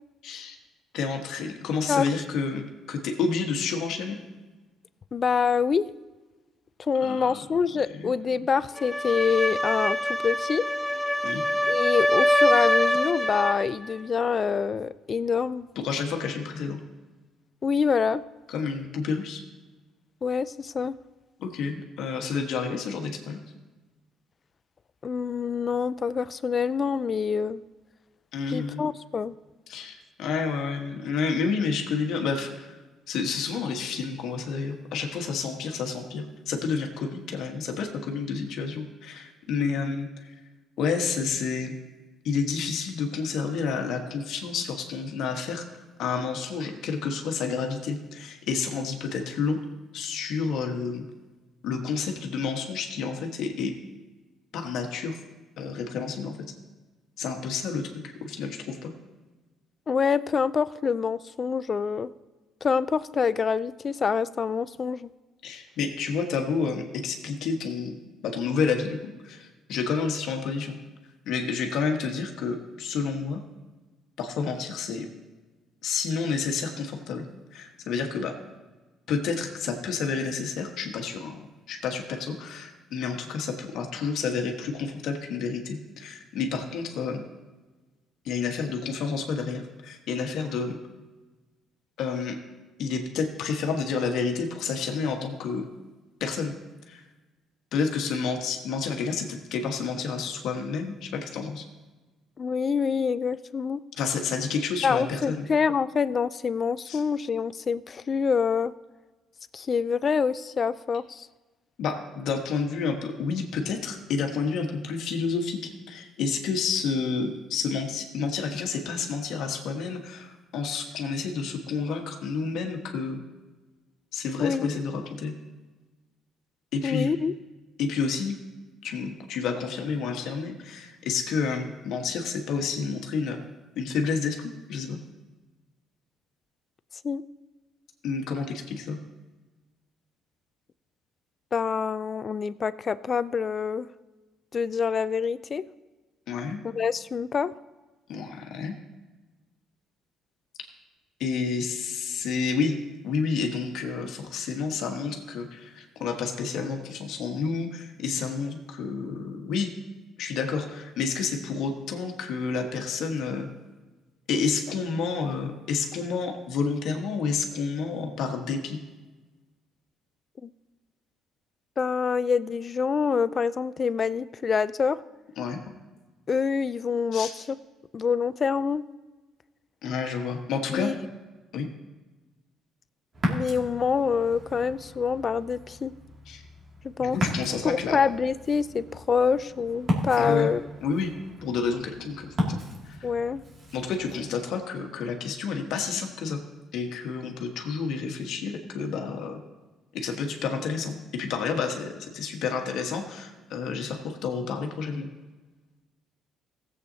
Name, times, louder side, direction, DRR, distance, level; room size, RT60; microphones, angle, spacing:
voice 1, 0.2-0.6 0.9-4.2 7.0-7.4 8.0-8.1 11.2-11.4 15.7-16.8 18.5-19.4 21.4-23.4 28.3-28.9 29.7-32.7 33.1-40.3 40.8-41.7 42.2-49.6 49.9-51.0 51.6-53.7 54.5-55.2 55.6-56.4 57.2-58.9 65.4-69.0 69.2-70.8 71.2-73.4 74.2-75.1 75.8-77.2 77.5-78.4 79.1-81.4 81.7-87.2 88.2-90.8 92.0-92.4 92.8-95.7 96.2-96.5 96.9-97.0 97.7-101.6 104.0-105.4 106.9-107.0 111.8-123.2 124.1-125.3 126.7-127.1 127.8-128.4 128.8-133.4 133.7-135.0 138.0-139.0 146.3-146.6 148.1-148.7 151.2-152.8 153.0-159.7 160.2-163.5 164.3-168.8 175.4-175.6 177.1-177.3 179.8-180.9 181.5-181.7 186.3-186.4 187.0-188.0 190.2-190.5 190.8-191.1 191.4-192.6 192.8-193.1 193.7-196.4 196.7-199.4 199.9-205.1, left 5 dB, 70° left, 4 dB, 1.4 m, -30 dB
voice 2, 5.1-5.9 6.8-10.7 11.7-15.7 17.6-18.2 20.2-20.9 25.0-27.6 28.5-29.3 39.7-39.9 59.9-62.1 62.6-65.1 102.4-103.8 104.8-108.7 109.5-111.3 124.4-124.7 126.8-127.3 137.0-137.2 141.5-143.9 144.5-145.6 146.7-147.5 170.4-170.5 171.8-175.0 176.3-177.6 177.9-178.8 180.7-180.9 183.3-185.9 187.0-187.2 187.6-190.6 193.0-193.4, left 6 dB, 45° left, 17 dB, 0.4 m, -26 dB
sound 1, 8.8-13.7, left 1 dB, ahead, 1.0 m, -24 dB
Ocean, 183.1-194.3, left 1 dB, 40° right, 2.4 m, -35 dB
16.5 x 7.9 x 2.8 m, 1.2 s
supercardioid pair, 65°, 0 cm